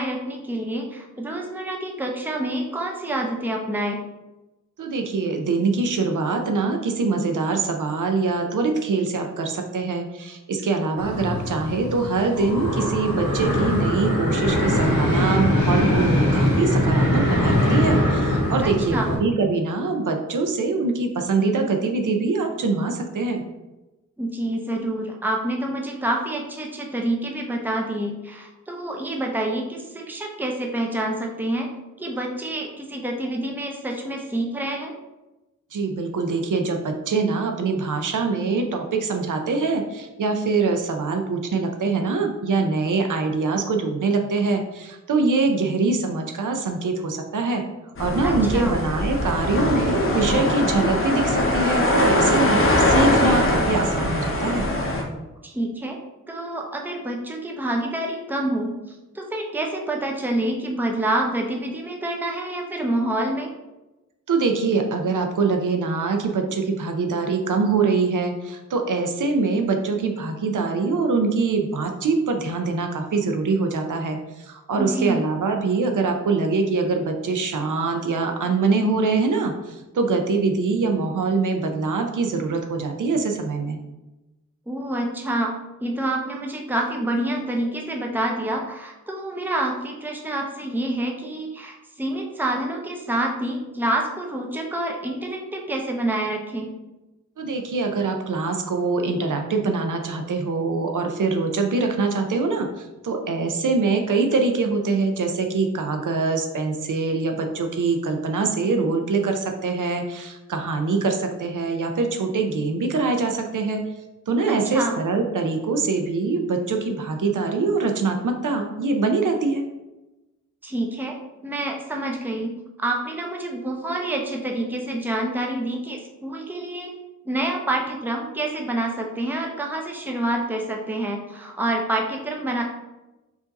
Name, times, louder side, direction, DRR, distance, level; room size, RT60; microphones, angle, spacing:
voice 1, 0.0-4.0 18.6-19.1 24.2-31.7 32.0-34.9 48.2-48.7 55.4-56.0 56.3-63.5 74.8-75.2 84.7-85.5 85.8-96.7 114.5-115.0 120.6-121.2 121.4-126.9 127.3-132.6, right 1 dB, 5° right, 0 dB, 0.6 m, -27 dB
voice 2, 4.8-23.4 35.7-47.6 48.0-54.7 64.3-83.8 97.4-113.8 114.3-119.6, right 4 dB, 70° right, 4 dB, 0.6 m, -24 dB
sound 1, 11.0-19.2, equal, 90° left, 1.5 m, -22 dB
sound 2, 48.0-55.0, left 1 dB, 40° left, 0.7 m, -21 dB
4.8 x 2.6 x 4.0 m, 1.0 s
wide cardioid pair, 125°, 32 cm